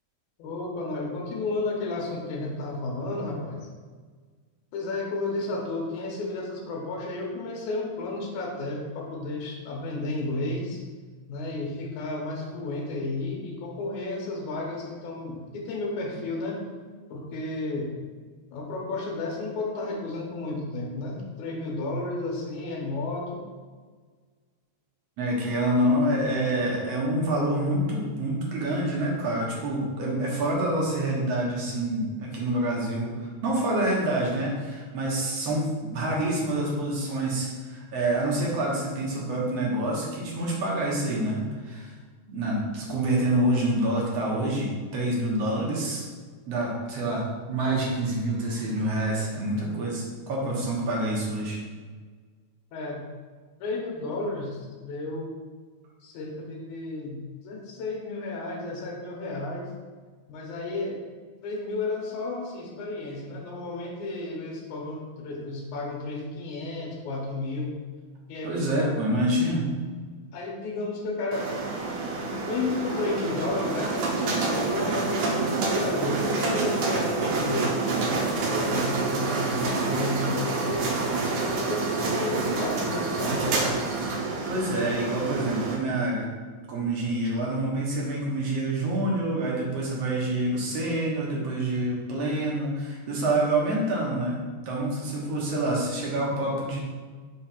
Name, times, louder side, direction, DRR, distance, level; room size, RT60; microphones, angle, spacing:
voice 1, 0.4-3.7 4.7-10.8 11.3-16.6 17.1-17.9 18.5-23.4 52.7-53.0 53.6-55.4 56.0-59.7 60.3-61.0 61.4-67.8 68.3-68.9 70.3-71.5 72.4-80.9 81.5-83.7, left 2 dB, 80° left, -1 dB, 2.4 m, -32 dB
voice 2, 25.2-41.9 42.3-46.0 46.5-51.6 68.4-69.6 84.5-86.3 86.7-96.8, right 1 dB, 60° right, -3 dB, 2.1 m, -27 dB
sound 1, 71.3-85.8, right 3 dB, 80° right, 2.3 m, -27 dB
5.6 x 3.4 x 5.7 m, 1.5 s
omnidirectional pair, 3.5 m